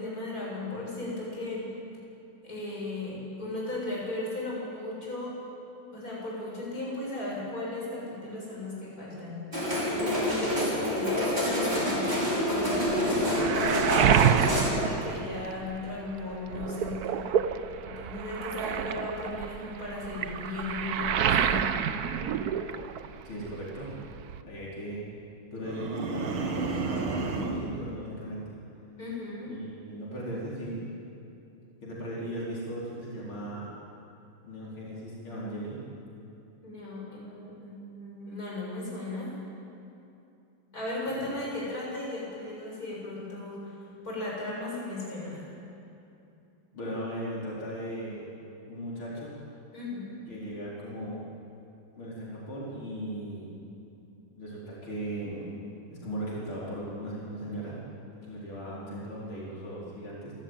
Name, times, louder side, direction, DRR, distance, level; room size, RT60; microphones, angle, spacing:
voice 1, 0.0-1.7 2.4-5.3 5.9-9.4 9.9-13.9 14.4-17.2 17.8-21.7 29.0-29.5 36.6-39.3 40.7-43.7 44.0-45.4 49.7-50.1, left 2 dB, 45° left, -4 dB, 7.0 m, -36 dB
sound 1, 9.5-14.6, equal, 25° right, 6.0 m, -27 dB
Waves surf, 12.7-15.9 16.3-23.2 23.5-24.4, right 8 dB, 60° right, 1.1 m, -28 dB
voice 2, 23.2-23.9 24.4-25.0 25.5-28.4 29.5-30.8 31.8-33.7 34.4-35.8 41.2-41.3 46.7-48.2 48.7-49.3 50.3-51.2 52.0-53.5 54.4-55.5 55.9-57.7 58.2-60.3, right 1 dB, 80° left, -7 dB, 5.0 m, -37 dB
sound 2, 25.6-27.8, right 4 dB, 85° right, 2.5 m, -32 dB
27.0 x 13.0 x 9.0 m, 2.8 s
omnidirectional pair, 2.2 m